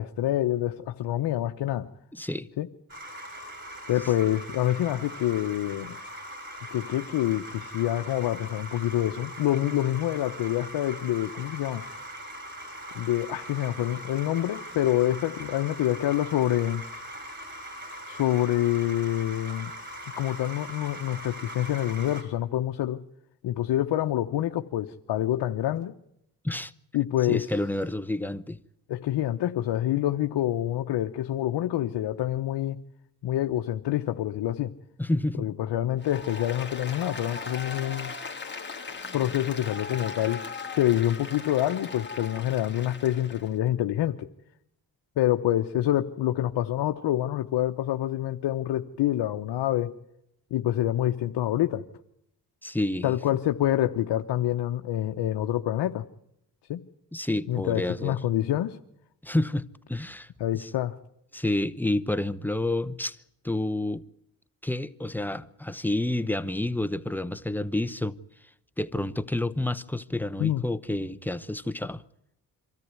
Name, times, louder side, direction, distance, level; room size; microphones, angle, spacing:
voice 1, 0.0-1.9 2.6-2.7 3.9-6.0 6.7-11.8 12.9-16.8 18.1-19.7 20.2-23.0 23.4-25.9 26.9-27.5 28.9-32.8 33.2-34.7 35.4-38.1 39.1-40.4 40.8-44.3 45.2-49.9 50.5-51.8 53.0-56.0 56.7-56.8 57.5-58.8 60.4-60.9 70.4-70.6, left 13 dB, 80° left, 0.9 m, -26 dB
voice 2, 2.1-2.5 26.4-26.7 27.3-28.6 35.0-35.5 52.6-53.4 57.1-58.2 59.2-60.3 60.5-60.7 61.3-63.2 63.4-64.0 64.6-68.2 68.8-72.0, left 1 dB, 5° left, 0.9 m, -29 dB
sound 1, 2.9-22.2, equal, 30° right, 6.9 m, -41 dB
Applause, 36.0-43.5, left 4 dB, 25° left, 2.3 m, -38 dB
24.5 x 13.5 x 9.5 m
cardioid pair, 70°, 41 cm